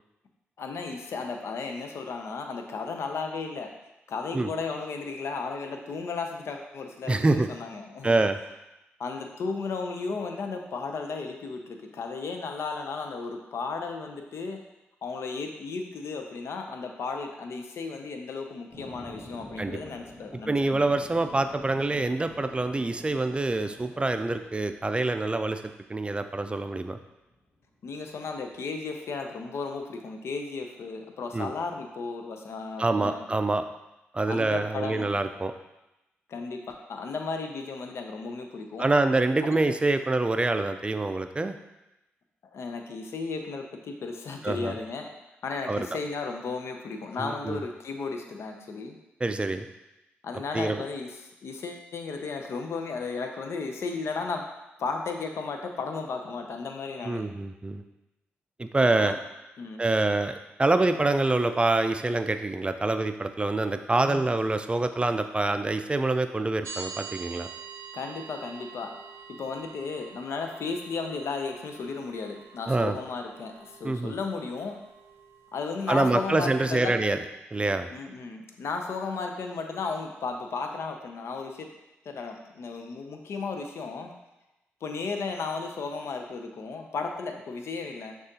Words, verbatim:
ஆனா இஸ் அந்த அதான் என்ன சொல்றாங்கன்னா, அந்த கதை நல்லாவே இல்ல. கதைக்கு ம். கூட எவனும் எந்திரிக்கல. ஆளு தூங்கலாம் செஞ்சுட்டாங்க ஒரு சிலர் அப்படின்னு சொன்னாங்க. அ. அந்த தூங்குனவங்களையும் வந்து அந்த பாடல் தான் எழுப்பி விட்டுருக்கு. கதையே நல்லா இல்லனாலும், அந்த ஒரு பாடல் வந்துட்டு அவங்கள ஏற் ஈர்க்குது அப்படின்னா, அந்த பாடல் அந்த இசை வந்து எந்த அளவுக்கு முக்கியமான விஷயம் அப்படின்றத கண்டிப்பா. நெனச்சு பாரு இப்ப நீங்க நெனச்சு இவ்வளோ வருஷமா பார்த்த படங்கள்ல எந்த படத்துல வந்து இசை வந்து சூப்பரா இருந்திருக்கு? கதையில நல்லா வலு சேர்த்துருக்குன்னு நீங்க ஏதாவது படம் சொல்ல முடியுமா? நீங்க சொன்ன அந்த கேஜிஎஃப் எனக்கு ரொம்ப ரொம்ப பிடிக்கும். கேஜிஎஃப் அப்புறம் ம். சலார் இப்போ ஒரு வச ஆமா, ஆமா. அதுல அந்த அதுலயும் படம் நல்லாருக்கும். கண்டிப்பா. அந்த மாரி பிஜிஎம் வந்து எனக்கு ரொம்பவுமே பிடிக்கும். ஆனா, அந்த அதே ரெண்டுக்குமே இசை இயக்குனர் ஒரே ஆளு தான். தெரியுமா உங்களுக்கு? எனக்கு இசை இயக்குனர் பத்தி பெருசா ஆஹ. தெரியாதுங்க. ஆனா எனக்கு அவரு தான். இசைனா ரொம்பவுமே பிடிக்கும். ம், நான் வந்து ம். ஒரு கீபோர்டிஸ்ட் தான் ஆக்சுவலி. சரி, சரி. அதனால எனக்கு அப்படிங்கிறப்ப வந்து இஸ் இசைங்கிறது எனக்கு ரொம்பவுமே அது எனக்கு வந்து இசை இல்லன்னா நான் பாட்டே கேட்க மாட்டேன், படமும் பார்க்க மாட்டேன். அந்த மாரி நானு. ம், ம், ம். இப்ப அப்புறம் ம். அ தளபதி படங்கள்ல உள்ள பா இசையெல்லாம் கேட்டுருக்கீங்களா? தளபதி படத்துல வந்து அந்த காதல்ல உள்ள சோகத்தலாம் அந்த ப அந்த இசை மூலமே கொண்டு போயிருப்பாங்க பார்த்துருக்கீங்களா? கண்டிப்பா, கண்டிப்பா. இப்ப வந்துட்டு நம்மளால ஃபேஸ்லயே வந்து எல்லா ரியாக்ஷனையும் சொல்லிற முடியாது. நான் ஆ. சோகமா இருக்கேன். சொ ம்ஹ்ம். சொல்ல முடியும். அது வந்து ஆனா, நான் மக்கள சோகமா சென்று இருக்கிறத சேரடையாது. இல்லையா? ம், ம். நான் சோகமா இருக்கேன்னு மட்டும் தான் அவங்க பா இப்ப பார்க்குறாங்க அப்டின்னா, நான் ஒரு விஷயத்த மு முக்கியமா ஒரு விஷயம், இப்போ நேர்ல நான் வந்து சோகமா இருக்கிறதுக்கும், படத்துல இப்போ விஜயே வைங்களேன்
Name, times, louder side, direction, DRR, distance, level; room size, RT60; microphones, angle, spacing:
voice 1, 0.6-3.7 4.1-8.2 9.0-14.6 15.0-20.8 27.8-33.3 34.3-35.1 36.3-38.9 39.4-39.6 42.5-45.1 45.4-49.0 50.2-51.1 51.4-54.4 54.8-57.2 59.0-59.2 59.6-59.8 64.1-64.3 67.9-68.9 69.3-74.8 75.5-76.9 77.9-81.7 82.1-84.1 84.8-88.1, left 4 dB, 70° left, 4 dB, 0.5 m, -34 dB
voice 2, 7.1-7.5 8.0-8.4 19.6-19.8 20.5-27.0 31.3-31.5 32.8-33.6 34.1-35.5 38.8-41.6 44.4-44.8 45.7-45.9 47.2-47.6 49.2-49.7 50.5-50.8 57.0-57.8 58.6-59.1 59.8-67.5 72.7-73.0 73.8-74.1 75.9-77.2 77.5-77.9, right 2 dB, 25° right, 8 dB, 0.3 m, -26 dB
sound 1, 18.7-28.7, left 1 dB, 45° left, 1.3 m, -48 dB
sound 2, 66.6-76.7, right 6 dB, 70° right, 0.6 m, -46 dB
6.2 x 2.4 x 2.7 m, 0.96 s
supercardioid pair, 50°, 5 cm